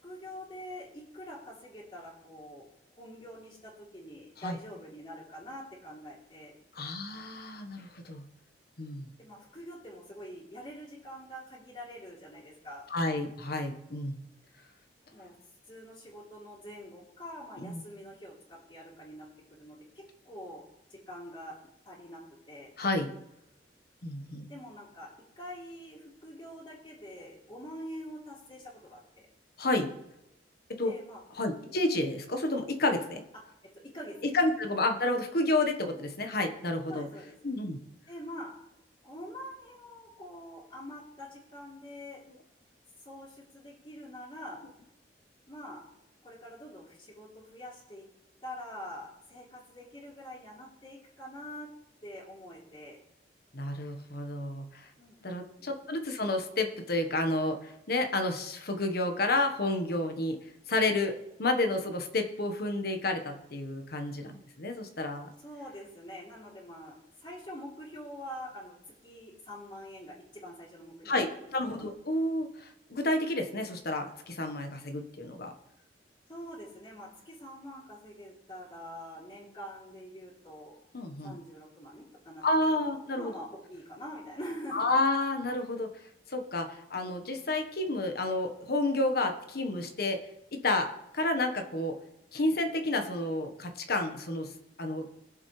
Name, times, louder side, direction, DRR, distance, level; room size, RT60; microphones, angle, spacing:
voice 1, 0.0-2.7 3.0-6.5 9.2-12.8 15.1-15.4 15.7-20.6 20.9-21.5 21.8-22.2 22.5-22.7 24.5-25.1 25.4-29.3 30.8-31.2 33.9-34.2 36.9-37.4 38.1-38.5 39.0-42.2 43.0-44.6 45.5-45.8 46.2-48.0 48.4-51.7 52.0-53.0 55.0-55.8 65.4-68.7 69.0-71.1 71.7-71.8 76.3-80.7 81.2-84.9, equal, 30° left, -9 dB, 3.0 m, -45 dB
voice 2, 6.7-8.3 8.8-9.1 12.9-14.2 17.6-17.8 22.8-23.1 24.0-24.5 29.6-29.9 30.8-30.9 31.4-33.2 34.2-37.1 37.4-37.8 53.5-54.9 55.2-60.4 60.7-65.3 71.0-75.5 80.9-81.4 82.4-83.3 84.7-85.9 86.3-90.2 90.5-91.9 92.3-94.5 94.8-95.1, left 2 dB, 60° left, 5 dB, 1.3 m, -30 dB
21.0 x 7.4 x 3.2 m, 0.86 s
head